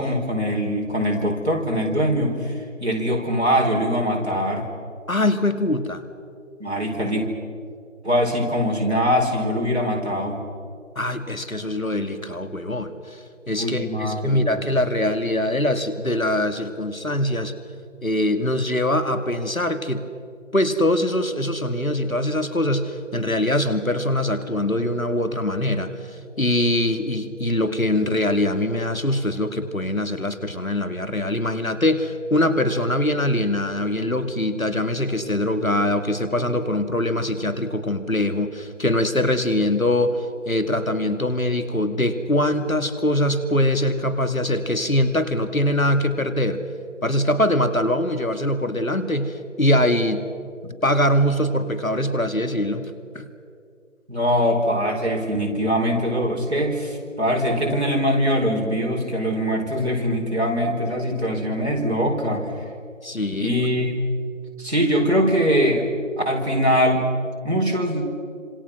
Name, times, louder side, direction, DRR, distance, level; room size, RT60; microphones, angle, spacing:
voice 1, 0.0-2.5 2.8-4.7 6.6-7.3 8.0-10.4 13.6-14.6 54.1-62.5 63.4-63.9 64.6-65.9 66.2-67.1 67.4-68.1, equal, 55° right, 0 dB, 4.7 m, -22 dB
voice 2, 5.1-6.0 11.0-13.2 13.5-17.5 18.0-20.0 20.5-25.9 26.4-46.6 47.0-50.3 50.8-53.3 63.0-63.5, left 1 dB, 85° left, 9 dB, 2.5 m, -23 dB
28.0 x 26.5 x 6.2 m, 2.4 s
figure-of-eight pair, 175°, 40 cm